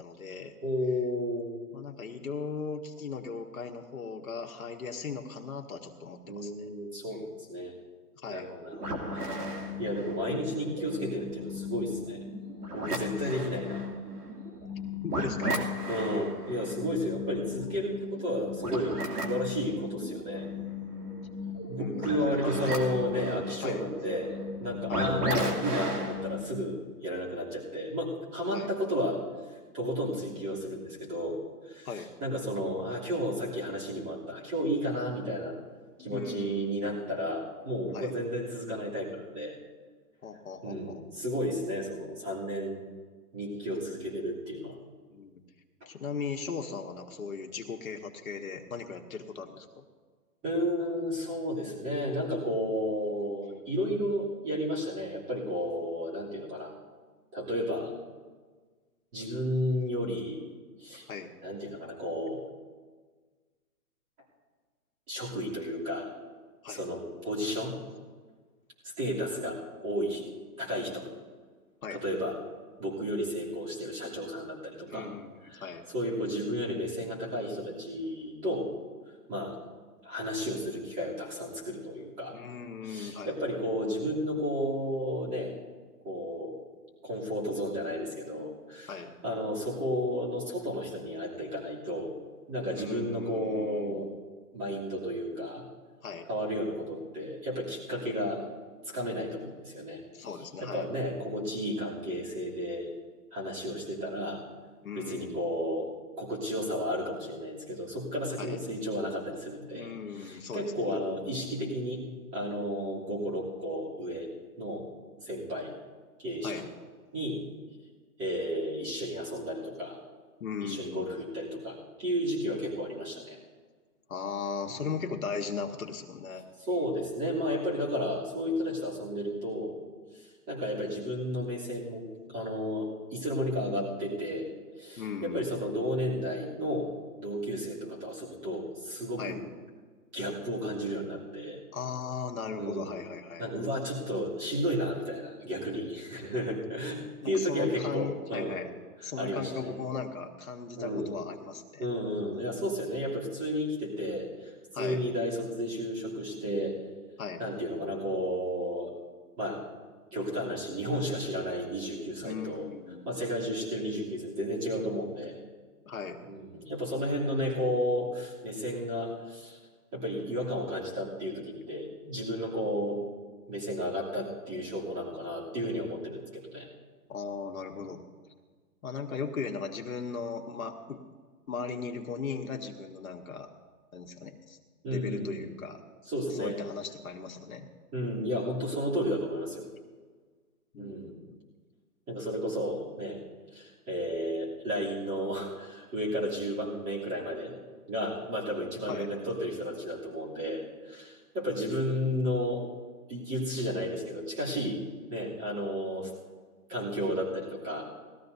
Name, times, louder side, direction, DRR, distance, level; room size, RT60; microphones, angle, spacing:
voice 1, 0.0-0.5 1.7-6.6 8.2-8.5 13.2-13.3 15.0-15.6 21.7-22.8 23.6-23.8 24.9-25.1 28.5-28.7 31.8-32.1 36.0-36.9 37.9-38.1 40.2-41.0 45.1-45.4 45.9-49.8 61.1-61.3 66.6-66.8 71.8-72.0 74.9-75.9 82.3-83.4 88.9-89.1 92.7-94.0 96.0-96.3 100.1-100.9 104.8-105.4 108.4-108.6 109.7-111.0 116.4-116.7 120.4-121.1 124.1-126.4 135.0-135.5 139.2-139.4 141.7-143.5 147.2-148.7 149.0-151.9 154.7-155.0 157.2-157.4 162.2-163.2 165.8-166.2 177.1-178.0 178.8-181.0 181.5-183.5 183.9-184.6 184.9-185.8 186.3-187.7 190.7-191.4 198.9-199.1, left 5 dB, 65° left, 3 dB, 1.4 m, -38 dB
voice 2, 0.6-1.5 6.3-7.7 8.3-9.5 9.8-12.2 12.7-13.9 15.9-19.0 19.2-20.4 21.7-24.3 24.6-29.2 29.7-31.4 31.7-35.6 36.0-39.6 40.6-42.8 43.3-44.8 50.4-56.7 57.3-57.9 59.1-60.4 60.8-61.0 61.4-62.4 65.1-66.1 66.7-67.8 68.8-70.2 70.6-71.1 71.9-72.4 72.8-75.1 75.5-75.6 75.9-78.7 79.3-79.5 80.0-82.4 82.8-85.5 86.0-86.5 87.0-88.9 89.2-92.1 92.5-94.1 94.5-95.6 96.3-98.4 98.8-100.0 100.6-102.9 103.3-104.4 104.9-105.9 106.2-112.0 112.3-114.3 114.6-114.8 115.2-115.7 116.2-116.6 117.1-117.4 118.2-120.0 120.6-123.4 124.7-124.9 126.7-129.8 130.1-134.5 134.8-136.9 137.2-139.4 140.1-141.6 142.5-142.9 143.4-148.6 149.2-149.7 150.8-151.2 151.8-156.8 157.4-158.9 159.4-159.6 160.1-162.7 163.0-165.4 166.3-169.6 169.9-173.0 173.5-176.7 177.8-177.9 184.8-185.5 186.1-186.6 187.9-189.6 190.8-191.1 192.1-193.2 193.5-197.5 197.9-202.7 203.1-204.8 205.1-206.1 206.7-207.8, equal, 15° right, -5 dB, 3.0 m, -33 dB
sound 1, 8.7-26.4, left 1 dB, 85° right, 2.8 m, -35 dB
19.5 x 14.0 x 2.7 m, 1.5 s
hypercardioid pair, 155°, 45 cm